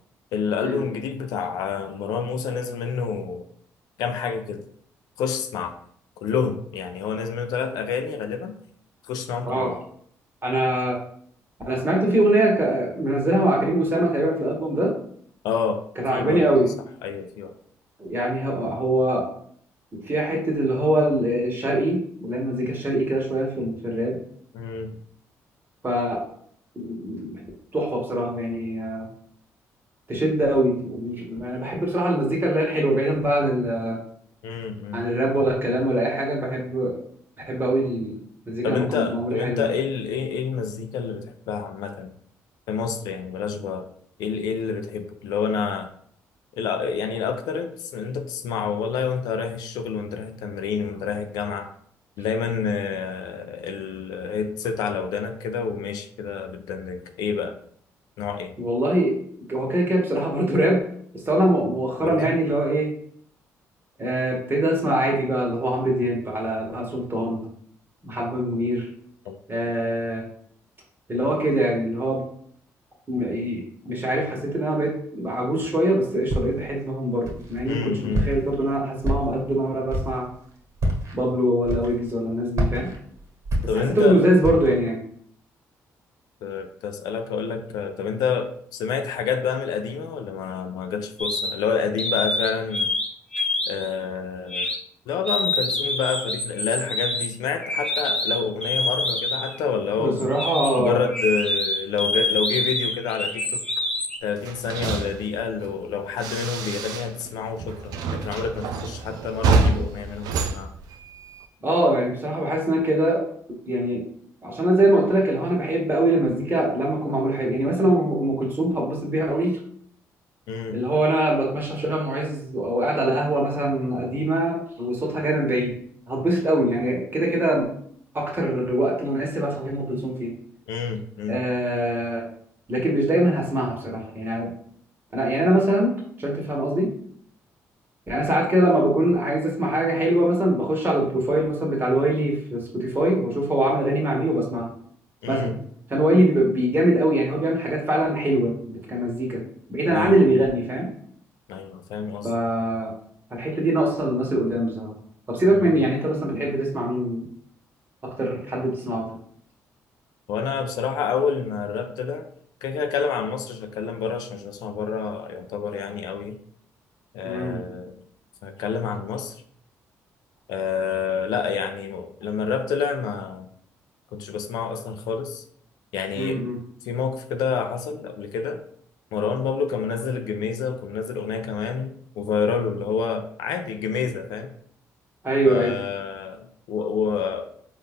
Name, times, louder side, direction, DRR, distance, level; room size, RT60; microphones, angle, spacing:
voice 1, 0.3-3.4 4.0-4.6 5.2-5.8 6.2-8.5 9.1-9.8 15.4-15.8 16.1-16.4 17.0-17.5 24.5-24.9 34.4-35.0 38.6-42.1 42.7-43.8 44.2-45.9 46.6-51.7 52.2-57.6 58.2-58.5 62.0-62.4 69.3-69.4 69.7-69.8 77.7-78.3 83.7-84.2 86.4-92.9 93.7-94.7 95.1-100.3 100.8-103.6 104.2-110.7 120.5-120.8 130.7-131.4 145.2-145.5 149.9-150.1 151.5-152.3 155.5-155.8 160.3-162.3 162.6-166.4 167.1-167.9 168.4-169.4 170.5-173.5 174.1-175.4 175.9-176.4 176.8-178.6 179.1-184.5 185.4-187.5, left 6 dB, 85° left, 7 dB, 0.4 m, -28 dB
voice 2, 10.4-11.0 11.7-15.0 16.0-16.7 18.0-19.3 19.9-24.2 25.8-26.2 26.7-27.4 27.7-29.1 30.1-34.0 34.9-37.0 37.5-38.2 38.5-39.7 58.6-59.1 59.5-60.8 61.1-62.9 64.0-67.5 68.0-68.9 69.5-70.2 71.1-72.2 73.1-80.3 81.1-82.9 83.7-85.0 100.0-101.0 111.6-113.2 113.7-114.0 114.4-119.6 120.7-125.8 126.1-127.7 128.1-130.3 131.3-132.3 132.7-134.5 135.1-136.9 138.1-144.7 145.3-145.5 145.9-149.4 149.7-150.9 152.2-152.9 153.3-154.9 155.3-157.3 158.0-159.1 167.2-167.6 176.1-176.6 185.2-185.7, right 1 dB, 35° right, -1 dB, 1.4 m, -23 dB
Walk footsteps, 76.3-76.7 77.2-77.8 78.1-78.6 79.0-79.5 79.9-80.2 80.7-81.2 81.6-82.2 82.5-84.1 84.4-84.8, equal, 50° right, 1.6 m, -26 dB
sound 1, 91.2-91.5 92.0-93.1 93.3-93.9 94.5-94.8 95.3-99.6 100.2-104.2, left 2 dB, 15° left, 0.9 m, -26 dB
sound 2, 104.4-107.3 107.6-111.5, right 3 dB, 75° right, 0.4 m, -27 dB
3.9 x 2.6 x 3.6 m, 0.63 s
supercardioid pair, 65°, 7 cm